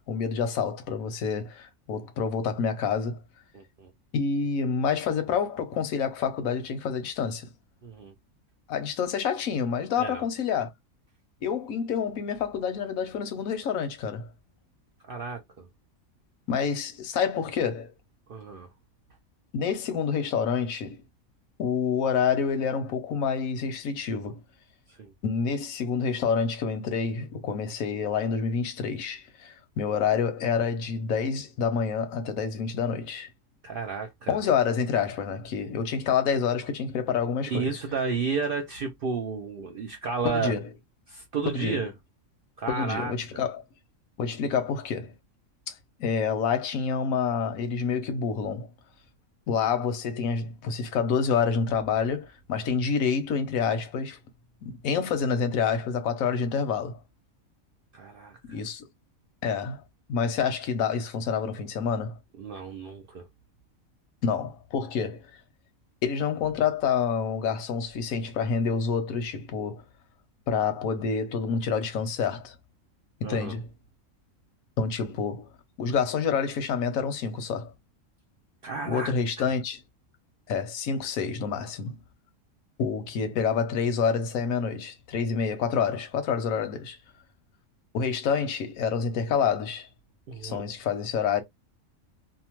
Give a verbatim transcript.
o medo de assalto para você para eu voltar para minha casa. Uhum. E mais fazer para conciliar com a faculdade, eu tinha que fazer a distância. Uhum. A distância é chatinho, mas dá para É. conciliar. Eu interrompi minha faculdade, na verdade, foi no segundo restaurante, cara. Caraca. Mas sabe por quê? Uhum. Nesse segundo restaurante, o horário ele era um pouco mais restritivo. Sim. Nesse segundo restaurante que eu entrei, eu comecei lá em dois mil e vinte e três. Meu horário era de dez da manhã até dez e vinte da noite. Caraca. Onze horas, entre aspas, né? Que eu tinha que estar lá dez horas porque eu tinha que preparar algumas E coisas. isso daí era tipo Todo escala dia, todo todo dia. dia? Todo dia. Vou te Caraca. explicar, vou te explicar por quê. É, lá tinha uma. Eles meio que burlam. Lá você tem as- você fica doze horas no trabalho, mas tem direito, entre aspas, ênfase nas entre aspas, a quatro horas de intervalo. Caraca. Isso é. Mas você acha que dá- isso funcionava no fim de semana? Não, nunca. Não. Por quê? Eles não contratam garçom suficiente para render os outros, tipo, para poder todo mundo tirar o descanso certo. Aham. Entende? Então, tipo, os garçons de horário de fechamento eram cinco só. O outro Caraca. restante é cinco, seis no máximo. O que pegava três horas e saía meia-noite. Três e meia, quatro horas. Quatro horas o horário deles. O restante eram os intercalados, que são Uhum. esses que fazem esse horário.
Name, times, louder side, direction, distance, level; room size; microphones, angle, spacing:
voice 1, 0.0-3.2 4.1-7.5 8.7-10.7 11.4-14.3 16.5-17.9 19.5-21.0 21.6-24.4 25.2-33.3 34.3-37.8 40.2-40.7 41.5-41.9 42.7-43.6 44.2-45.1 45.7-48.7 49.5-54.2 54.6-57.0 58.5-58.9 59.4-59.8 60.1-62.2 64.2-65.3 66.0-69.8 70.5-72.6 73.2-73.7 74.8-75.5 75.8-77.7 78.9-79.8 80.5-82.0 82.8-87.0 87.9-89.9 90.4-91.4, left 6 dB, 85° left, 1.1 m, -28 dB
voice 2, 3.5-3.9 7.8-8.1 10.0-10.2 15.0-15.7 18.3-18.7 24.9-25.1 33.6-34.4 37.5-40.5 41.1-41.9 42.6-43.4 49.5-49.6 57.9-58.6 62.4-63.2 73.2-73.5 78.6-79.1 90.3-90.7, right 5 dB, 65° right, 0.5 m, -32 dB
2.8 x 2.1 x 2.9 m
omnidirectional pair, 1.4 m